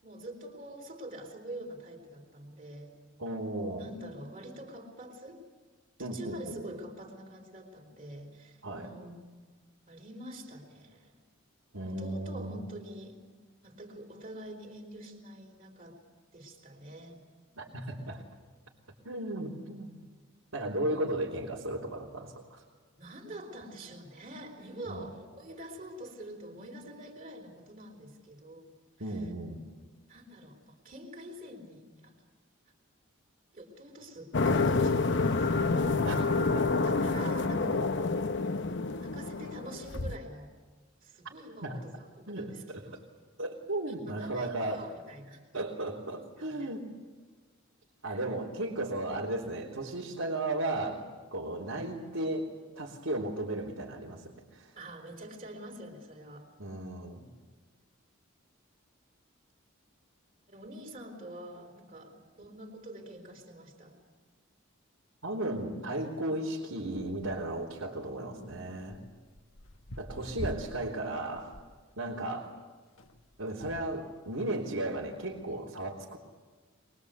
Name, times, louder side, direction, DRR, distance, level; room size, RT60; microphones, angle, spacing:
voice 1, 0.0-3.0 3.8-5.4 6.0-9.2 9.9-11.2 11.9-13.2 13.6-16.0 16.3-17.2 23.0-28.6 29.1-29.2 30.1-32.1 33.5-35.6 36.8-38.0 39.0-40.5 41.0-43.0 43.9-45.4 46.4-46.7 48.0-48.2 54.7-56.5 60.5-64.0, right 1 dB, 40° right, 1 dB, 4.1 m, -46 dB
voice 2, 3.2-3.8 6.0-6.6 8.6-8.9 11.7-12.6 17.6-18.2 19.1-20.0 20.5-22.6 24.9-25.0 29.0-29.6 36.0-36.7 37.5-37.6 41.6-41.8 42.3-42.9 43.4-44.9 45.5-46.8 48.0-51.1 51.3-52.5 52.8-54.2 54.5-54.7 56.6-57.3 65.2-69.0 70.0-71.5 72.0-72.5 73.4-76.2, right 1 dB, 80° right, -5 dB, 3.5 m, -35 dB
sound 1, 34.3-40.1, left 3 dB, 55° left, 0.9 m, -28 dB
sound 2, 67.1-67.7 68.5-71.0 71.4-71.8 72.9-74.1 74.9-75.0, left 1 dB, 75° left, 1.4 m, -44 dB
23.5 x 22.5 x 8.2 m, 1.4 s
head